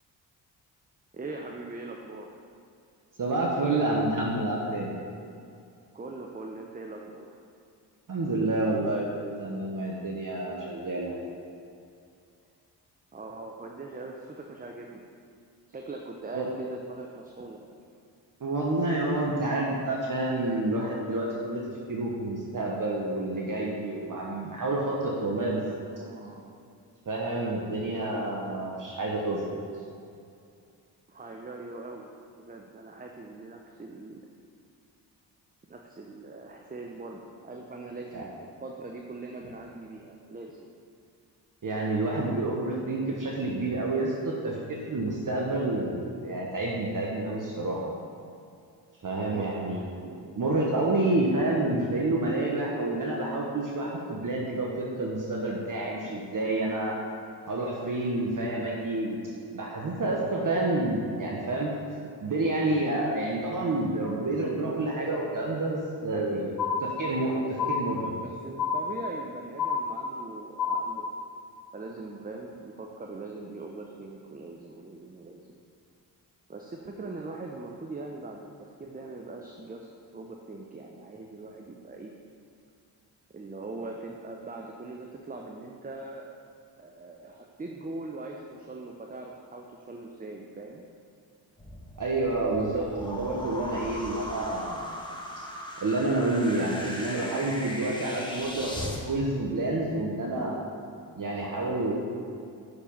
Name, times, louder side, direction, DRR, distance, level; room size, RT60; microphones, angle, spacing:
voice 1, 1.1-2.4 5.9-7.3 13.1-15.1 15.7-17.6 25.8-26.5 31.1-32.1 32.4-34.3 35.7-40.7 49.2-49.9 66.1-66.5 68.2-71.1 71.7-75.4 76.5-82.1 83.3-86.3 86.8-90.8, right 2 dB, 20° right, 1 dB, 0.7 m, -41 dB
voice 2, 3.2-4.9 8.1-11.2 16.3-16.5 18.4-21.6 21.9-25.6 27.1-29.4 38.1-38.2 41.6-47.9 49.0-56.9 57.5-59.2 59.5-61.7 62.2-66.5 67.0-67.4 67.7-68.1 92.0-94.8 95.8-100.6 101.2-101.9, right 2 dB, 40° right, -3 dB, 1.2 m, -29 dB
sound 1, 66.6-67.3 67.6-68.3 68.6-69.3 69.6-70.3 70.6-71.3, left 5 dB, 45° left, 1.4 m, -30 dB
sound 2, 91.6-99.0, left 1 dB, 10° left, 1.4 m, -38 dB
6.7 x 5.1 x 5.3 m, 2.5 s
hypercardioid pair, 45°, 48 cm